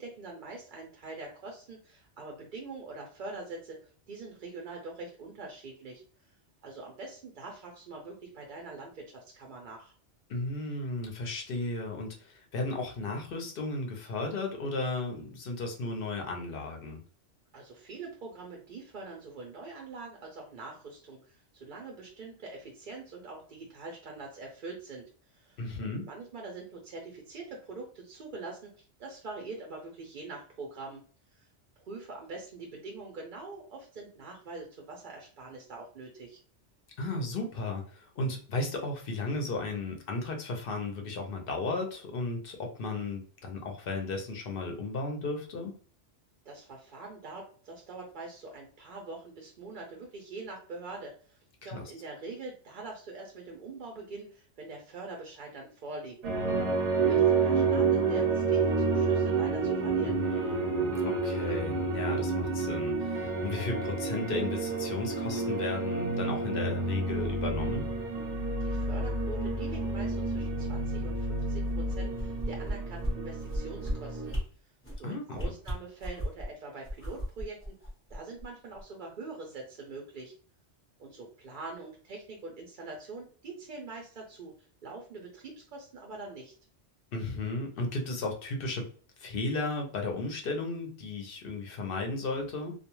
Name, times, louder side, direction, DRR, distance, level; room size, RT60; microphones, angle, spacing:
voice 1, 0.0-6.0 6.6-9.9 17.5-31.0 31.3-31.5 31.9-36.4 46.4-56.2 56.9-60.2 68.6-74.4 75.0-77.7 78.1-80.3 81.0-86.5, right 3 dB, 55° right, 0 dB, 0.6 m, -44 dB
voice 2, 10.3-17.0 25.6-26.1 37.0-45.7 51.6-51.8 60.1-67.9 75.0-75.5 87.1-88.9 89.2-92.7, left 2 dB, 55° left, 2 dB, 0.8 m, -35 dB
sound 1, 56.2-74.3, right 4 dB, 75° right, 1.0 m, -29 dB
sound 2, 71.7-72.7 73.0-73.1 73.5-73.9 74.3-74.4 74.8-75.0 75.3-76.5 76.8-78.4 78.8-78.9, right 1 dB, 15° left, 0.7 m, -34 dB
2.4 x 2.2 x 2.9 m, 0.43 s
omnidirectional pair, 1.2 m